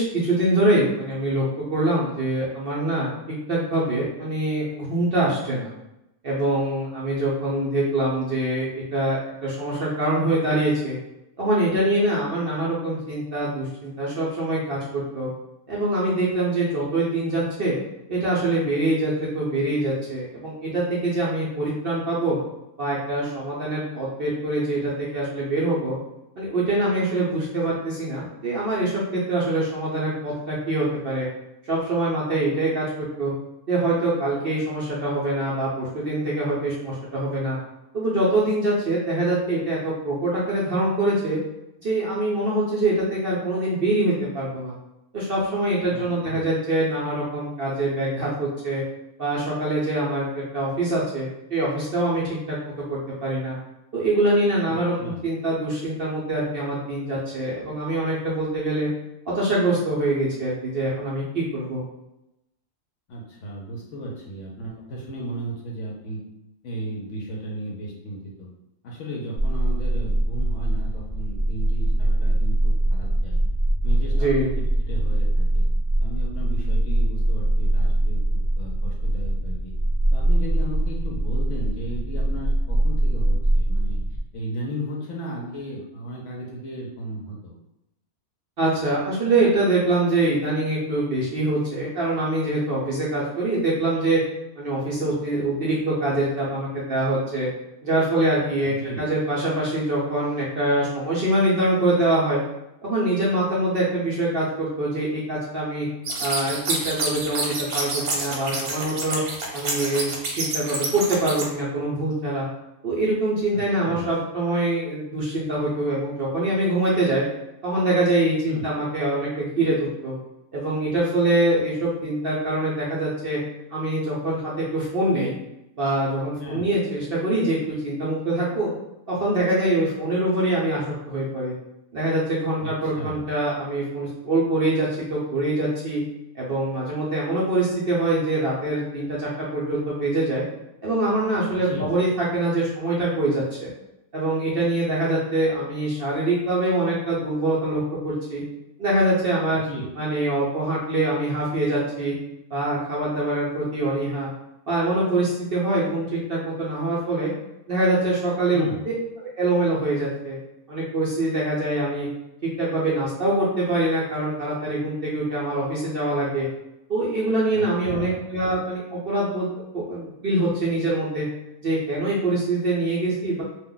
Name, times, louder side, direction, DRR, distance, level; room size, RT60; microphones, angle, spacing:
voice 1, 0.0-1.5 1.7-5.7 6.2-11.0 11.4-15.3 15.7-17.8 18.1-22.4 22.8-26.0 26.4-31.3 31.7-32.8 33.2-33.3 33.7-37.6 37.9-41.4 41.8-44.7 45.1-48.8 49.2-52.6 52.9-53.6 53.9-58.9 59.3-61.8 74.1-74.5 88.6-94.2 94.6-97.5 97.8-102.4 102.8-105.9 106.2-109.2 109.5-112.5 112.8-117.2 117.6-120.1 120.5-123.4 123.7-125.3 125.8-128.7 129.1-131.5 131.9-136.0 136.3-140.4 140.8-143.7 144.1-148.4 148.8-149.6 150.0-152.1 152.5-154.3 154.7-157.3 157.7-158.7 159.2-160.4 160.7-162.1 162.4-166.5 166.9-171.3 171.6-173.4, right 1 dB, 55° right, -7 dB, 0.6 m, -24 dB
voice 2, 45.9-46.5 54.7-55.2 63.1-66.2 66.6-68.5 68.8-73.4 73.8-75.6 76.0-79.7 80.1-84.0 84.3-87.5 98.7-99.0 113.5-114.1 118.4-118.7 126.4-126.8 132.6-133.3 141.5-141.9 149.5-149.9 158.5-158.8 167.5-168.2, right 1 dB, 65° left, -2 dB, 0.8 m, -35 dB
sound 1, 69.4-84.2, right 1 dB, 90° left, 0.4 m, -22 dB
sound 2, 106.0-111.4, right 3 dB, 75° right, 1.1 m, -28 dB
2.4 x 2.1 x 3.7 m, 0.90 s
omnidirectional pair, 1.5 m